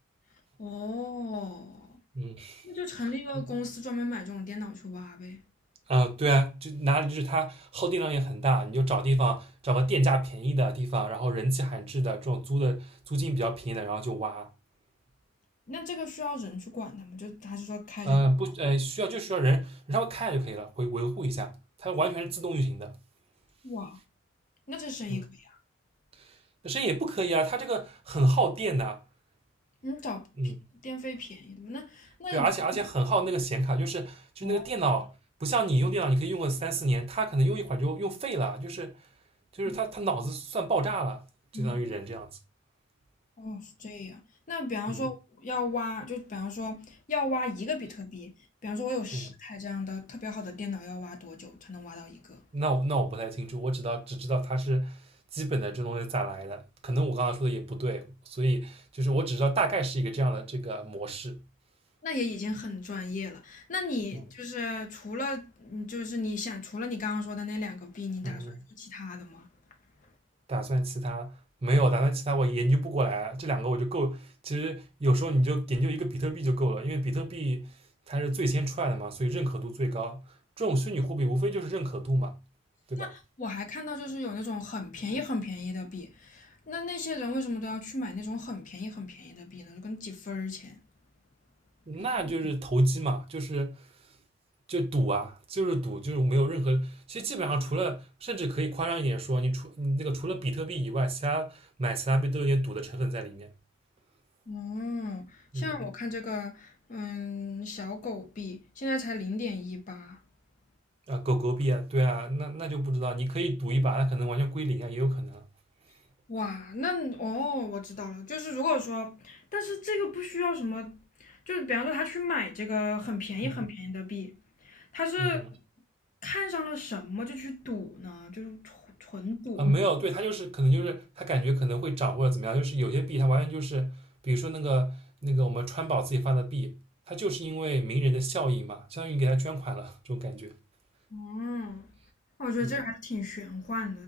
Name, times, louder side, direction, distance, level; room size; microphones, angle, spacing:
voice 1, 0.6-2.0 2.6-5.4 15.7-18.2 23.6-24.0 24.7-25.6 29.8-30.5 30.8-32.5 32.7-32.8 34.4-34.7 39.7-39.8 41.5-42.0 43.4-44.2 44.5-48.3 48.6-52.4 62.0-69.5 83.0-90.8 104.5-110.2 116.3-124.3 124.6-125.4 126.2-129.8 141.1-141.9 142.4-144.0, left 3 dB, 40° left, 0.6 m, -35 dB
voice 2, 2.1-2.6 3.3-3.4 5.9-14.5 18.1-21.5 21.8-22.9 25.1-25.2 26.6-29.0 30.4-30.6 32.3-35.1 35.4-38.9 39.5-41.2 41.5-42.3 44.9-45.0 49.1-49.2 52.5-55.0 55.3-61.4 68.2-68.6 70.5-77.7 78.1-80.2 80.6-82.4 82.9-83.1 91.9-93.8 94.7-103.5 105.5-105.9 111.1-115.4 125.2-125.3 129.6-136.8 137.1-140.5 142.6-142.7, right 1 dB, 30° right, 0.5 m, -28 dB
2.6 x 2.4 x 3.6 m
head